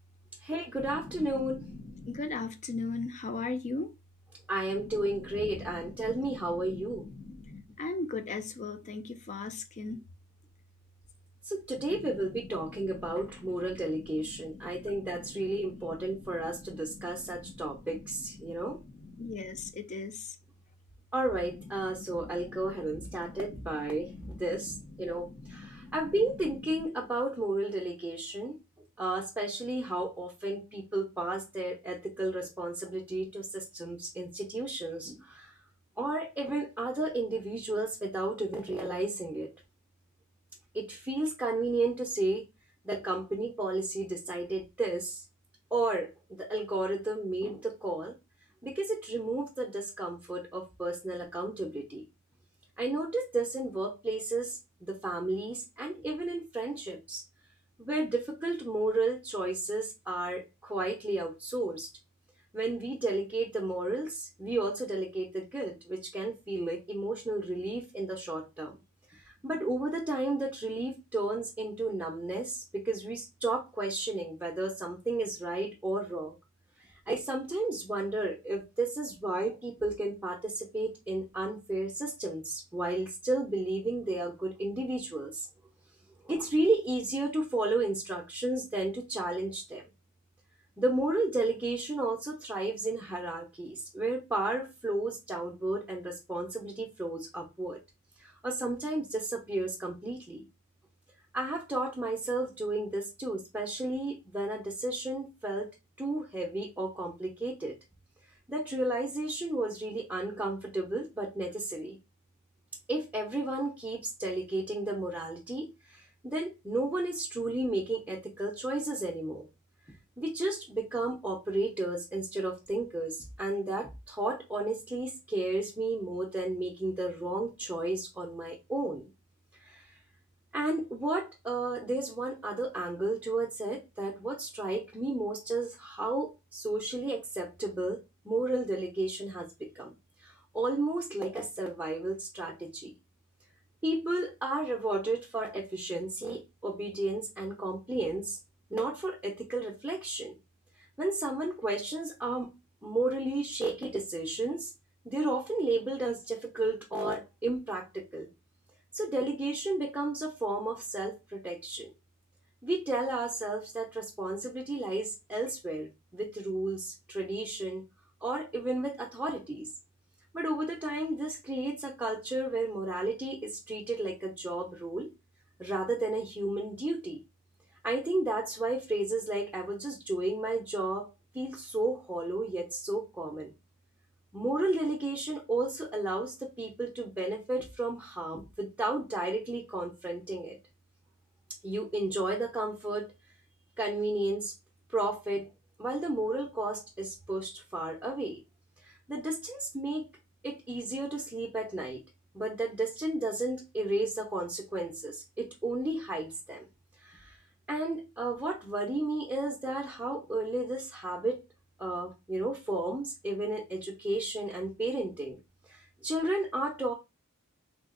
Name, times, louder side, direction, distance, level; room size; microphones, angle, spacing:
voice 1, 0.4-1.7 4.5-7.0 11.4-18.8 21.1-24.1 24.4-28.6 29.0-35.5 36.0-39.5 40.7-42.4 42.8-45.2 45.7-46.1 46.4-48.1 48.6-52.0 52.8-57.2 57.8-61.9 62.5-68.8 69.1-76.3 77.1-85.5 86.2-89.8 90.8-97.8 98.2-100.4 101.3-105.7 106.0-107.7 108.5-112.0 112.9-119.5 120.2-129.1 129.6-129.9 130.5-138.0 138.2-139.5 139.7-139.9 140.2-142.9 143.8-148.4 148.7-150.4 151.0-152.5 152.8-154.7 155.0-158.3 158.9-161.9 162.6-167.8 168.2-169.7 170.3-175.1 175.6-177.2 177.8-181.1 181.3-183.5 184.3-190.6 191.6-193.1 193.8-194.5 194.9-195.4 195.8-198.4 198.8-200.1 200.4-202.0 202.3-206.7 207.0-207.4 207.7-211.4 211.8-215.4 215.7-216.9, right 2 dB, 10° right, 0.6 m, -33 dB
voice 2, 1.2-3.9 6.0-6.4 6.7-10.0 11.9-12.0 12.6-12.7 13.0-13.2 14.2-15.9 16.2-17.6 18.4-20.4 21.9-23.4 23.6-24.4 25.3-26.0, left 3 dB, 35° left, 0.4 m, -40 dB
3.6 x 2.4 x 2.5 m
head